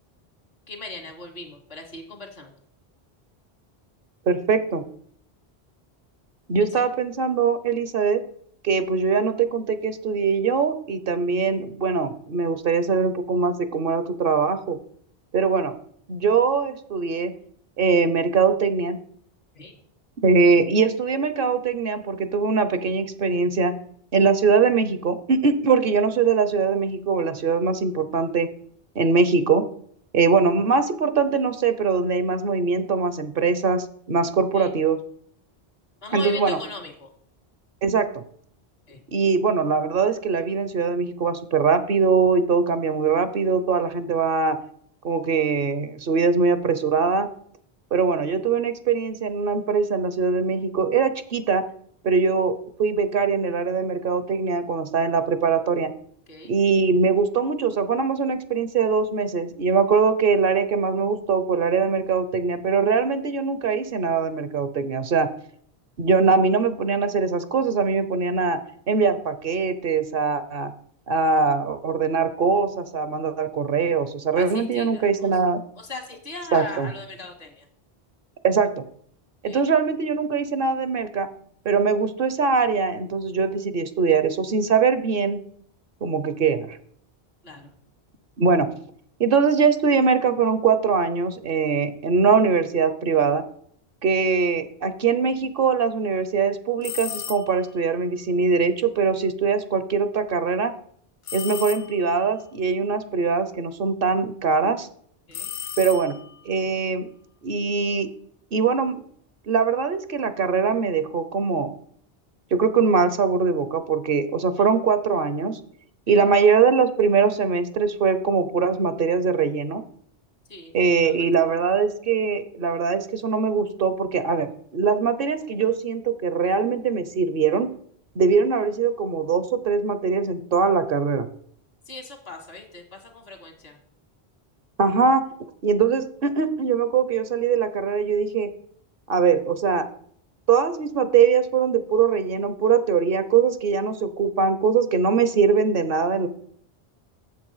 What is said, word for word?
Ok, Mariana, volvimos para seguir conversando. Perfecto. Yo estaba pensando, Elizabeth, que pues yo ya no te conté que estudié yo y también, bueno, me gustaría saber un poco más de cómo era tu trabajo. Pero bueno, yo estudié eh, mercadotecnia. Ok. Eh, y estudié mercadotecnia porque tuve una pequeña experiencia en la Ciudad de México, porque yo no soy de la Ciudad de México, la ciudad más importante en México. Eh, bueno, más importante no sé, pero donde hay más movimiento, más empresas, más Ok. corporativos. Más Entonces, movimiento bueno, económico. exacto. Ok. Y bueno, la verdad es que la vida en Ciudad de México va súper rápido y todo cambia muy rápido, toda la gente va como que su vida es muy apresurada. Pero bueno, yo tuve una experiencia en una empresa en la Ciudad de México, era chiquita, pero yo fui becaria en el área de mercadotecnia cuando estaba en la preparatoria Ok. y me gustó mucho, o sea, fue nada más una experiencia de dos meses y yo me acuerdo que el área que más me gustó fue el área de mercadotecnia, pero realmente yo nunca hice nada de mercadotecnia, o sea... Yo, a mí no me ponían a hacer esas cosas, a mí me ponían a enviar paquetes, a, a- a ordenar cosas, a mandar correos, o sea, realmente yo Asistir, nunca hice o, nada o sea, asistías a, a lo exacto, de mercadotecnia. exacto. Ok. Entonces realmente yo nunca hice nada de merca, pero me gustó esa área, entonces yo decidí estudiar eso sin saber bien como que qué era. Claro. Bueno, entonces ya estudié merca, fueron cuatro años eh, en una universidad privada, que aquí en México las universidades públicas es como para estudiar medicina y derecho, pero si estudias cualquier otra carrera es mejor en privadas y hay unas privadas que no son tan caras, Ok. pero bueno, eh, y, y bueno, la verdad es que la carrera me dejó como yo creo que un mal sabor de boca porque, o sea, fueron cuatro años y la Ok. mayoría de los primeros semestres fue como puras materias de relleno. Sí, sí, la Eh, y verdad. la verdad es que, la verdad es que eso no me gustó porque, a ver, las materias que yo siento que realmente me sirvieron, debieron haber sido como dos o tres materias en toda la carrera. Sí, eso pasa, ¿viste? Pasa con frecuencia. Ajá, y entonces yo me acuerdo que yo salí de la carrera y yo dije, a ver, o sea, todas mis materias fueron de puro relleno, pura teoría, cosas que ya no se ocupan, cosas que no me sirven de nada.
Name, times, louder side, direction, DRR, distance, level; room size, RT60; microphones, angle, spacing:
voice 1, 0.7-2.6 6.6-6.9 19.5-19.7 34.5-34.7 36.0-37.1 38.9-39.0 56.3-56.5 74.3-75.4 75.8-77.7 79.4-79.7 87.4-87.7 105.3-105.5 114.6-114.7 116.1-116.2 120.5-121.2 131.9-133.8, left 3 dB, 75° left, 4 dB, 2.1 m, -39 dB
voice 2, 4.3-4.8 6.5-8.2 8.6-14.8 15.3-15.7 16.1-17.3 17.8-19.0 20.2-23.7 24.1-28.5 28.9-29.6 30.1-35.0 36.1-36.6 37.8-38.2 39.1-44.6 45.0-47.3 47.9-51.6 52.0-55.9 56.5-65.3 66.0-68.6 68.9-70.7 71.1-75.6 76.5-76.9 78.4-78.8 79.4-81.3 81.6-85.4 86.0-86.7 88.4-88.7 89.2-93.4 94.0-100.7 101.3-104.9 105.8-106.2 106.4-107.1 107.4-108.1 108.5-109.0 109.5-111.7 112.5-115.6 116.1-119.8 120.7-127.7 128.2-131.3 134.8-135.3 135.6-138.5 139.1-139.9 140.5-146.3, right 5 dB, 60° right, 12 dB, 1.0 m, -22 dB
sound 1, 96.8-97.7 101.3-102.3 105.3-106.5, left 9 dB, 50° left, 0.4 m, -35 dB
7.9 x 7.2 x 5.5 m, 0.62 s
omnidirectional pair, 1.0 m